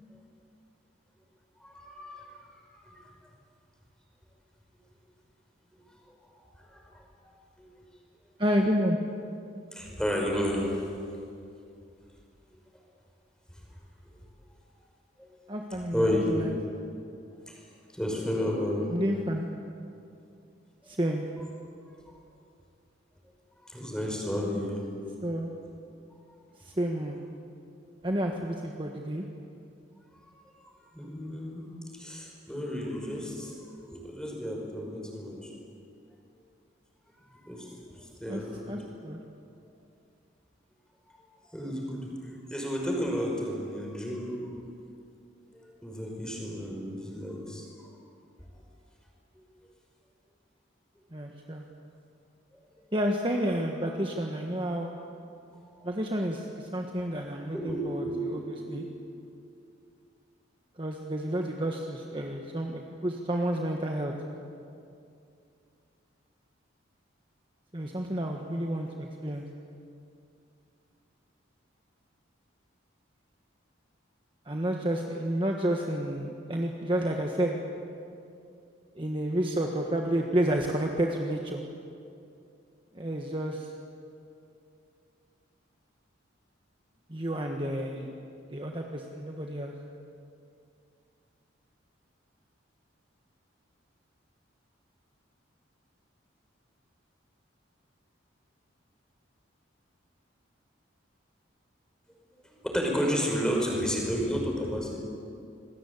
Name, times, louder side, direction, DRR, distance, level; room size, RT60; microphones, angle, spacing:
voice 1, 1.6-2.3 2.7-2.9 6.7-7.3 9.7-10.9 15.2-15.3 15.9-16.5 17.5-17.6 17.9-18.9 23.6-24.9 30.6-33.5 33.9-35.5 37.3-37.7 37.9-38.7 41.1-41.2 41.5-44.4 45.6-47.9 57.5-58.4 58.7-58.8 102.6-105.0, equal, 5° left, -1 dB, 5.5 m, -32 dB
voice 2, 8.4-9.0 15.5-16.6 18.9-19.5 20.8-21.3 25.2-25.5 26.6-27.2 28.0-29.2 38.2-38.4 38.7-39.2 51.1-51.6 52.9-55.0 55.8-58.8 60.8-64.1 67.7-69.4 74.4-77.5 78.9-81.6 82.9-83.7 87.1-88.2 88.5-89.7, right 1 dB, 25° right, 1 dB, 1.5 m, -30 dB
28.0 x 21.0 x 8.6 m, 2.5 s
head